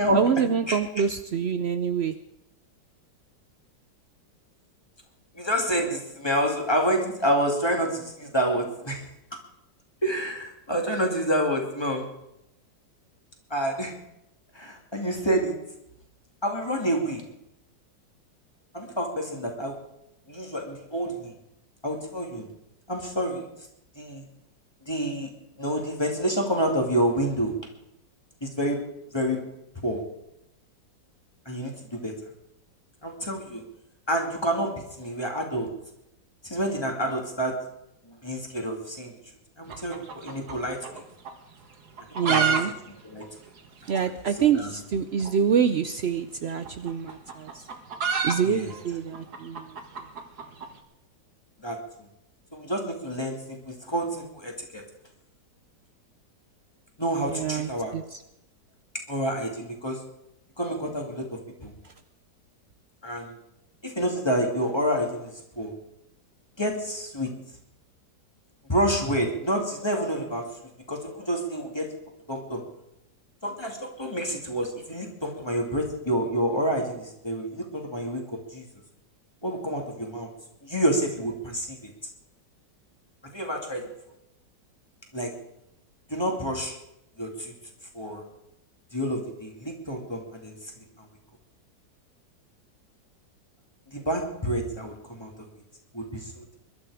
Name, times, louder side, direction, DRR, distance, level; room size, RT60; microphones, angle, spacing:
voice 1, 0.1-2.1 42.2-42.7 43.9-47.5 48.2-49.7 57.3-58.2, right 7 dB, 75° right, 10 dB, 0.6 m, -26 dB
voice 2, 0.7-1.0 5.4-9.0 10.0-12.1 13.5-13.9 14.5-15.5 16.4-17.2 18.7-19.8 20.3-21.3 21.8-22.5 22.9-23.4 24.0-24.2 24.9-25.3 25.6-27.5 28.4-28.8 29.1-29.4 29.8-30.0 31.5-32.1 33.0-33.6 34.1-35.7 36.4-37.6 38.1-39.1 39.6-41.0 42.1-42.6 43.0-43.3 44.0-44.7 48.4-48.7 51.6-51.8 52.5-54.8 57.0-58.0 59.1-60.0 60.6-61.7 63.0-63.4 63.8-65.7 66.6-67.3 68.7-70.4 70.9-71.9 72.3-72.6 73.4-78.6 79.4-80.3 80.6-81.9 83.3-83.9 85.1-85.3 86.1-86.8 87.2-87.5 87.9-88.2 88.9-90.5 91.0-91.1 93.9-95.3 95.9-96.6, equal, 15° left, 1 dB, 2.7 m, -28 dB
sound 1, 39.7-41.0 41.3-41.4 41.9-42.6 42.9-43.0 43.2-43.3 43.9-44.0 45.2-45.4 46.5-50.7, right 5 dB, 60° right, 2.1 m, -28 dB
22.0 x 12.0 x 5.0 m, 0.83 s
omnidirectional pair, 2.0 m